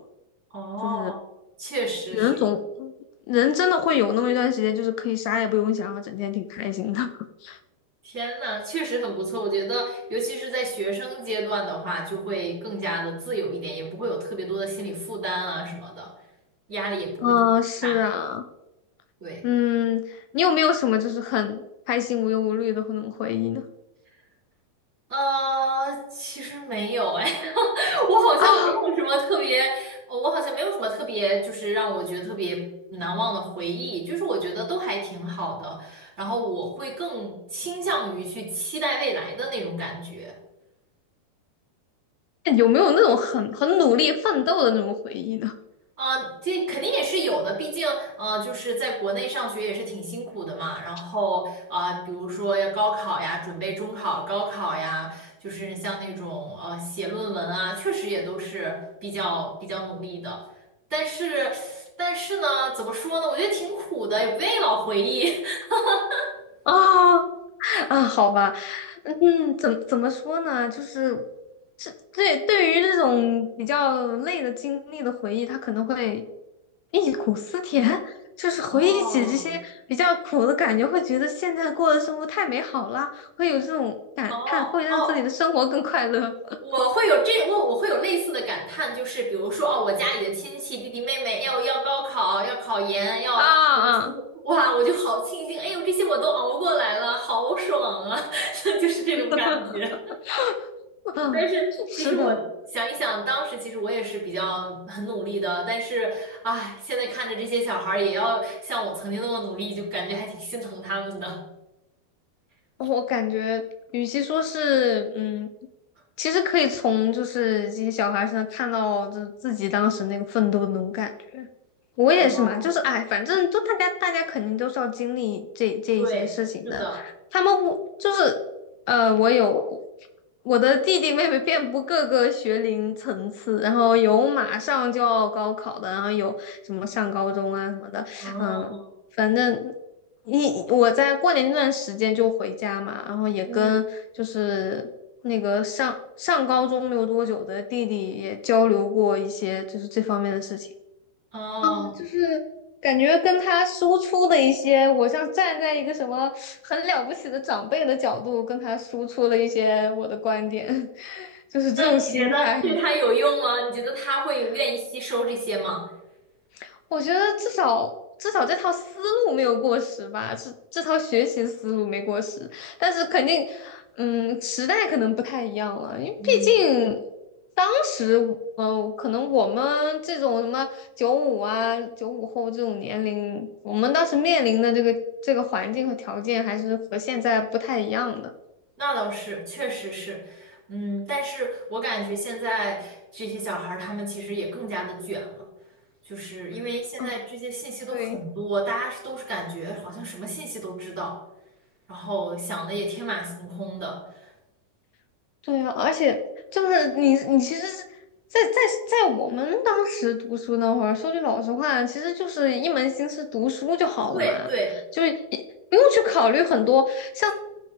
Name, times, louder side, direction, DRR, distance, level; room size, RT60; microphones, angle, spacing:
voice 1, 0.5-1.2 1.6-2.4 8.0-16.1 16.7-17.4 17.8-18.0 19.2-19.4 25.1-32.6 32.9-40.3 46.0-60.4 60.9-66.3 67.7-67.8 78.7-79.5 84.3-85.1 86.6-93.4 93.7-100.1 101.3-101.6 102.0-102.4 102.7-111.4 122.1-122.7 126.0-126.2 126.6-127.0 138.2-138.8 143.5-143.8 151.3-151.9 161.8-165.8 176.2-176.5 188.8-195.4 196.0-201.2 201.9-204.3 214.1-214.7, right 2 dB, 20° right, -5 dB, 3.2 m, -27 dB
voice 2, 2.1-2.9 3.3-7.1 7.4-7.6 17.2-18.4 19.4-23.6 28.4-28.7 42.5-45.5 66.7-67.2 67.6-71.2 71.8-76.2 76.9-86.6 93.4-94.1 99.3-99.6 100.3-100.7 101.1-101.4 101.9-102.4 112.8-113.6 113.9-115.5 116.2-121.5 122.0-128.4 128.9-129.8 130.5-138.7 139.2-139.7 140.3-144.9 145.2-150.7 151.6-152.4 152.8-162.8 166.6-167.9 168.2-177.0 177.6-185.0 185.2-188.3 197.0-197.1 197.9-198.2 205.4-206.2 206.5-207.8 208.3-214.5 215.0-215.4 215.7-217.3, left 8 dB, 85° left, 9 dB, 2.5 m, -23 dB
14.5 x 5.9 x 3.5 m, 0.95 s
omnidirectional pair, 4.7 m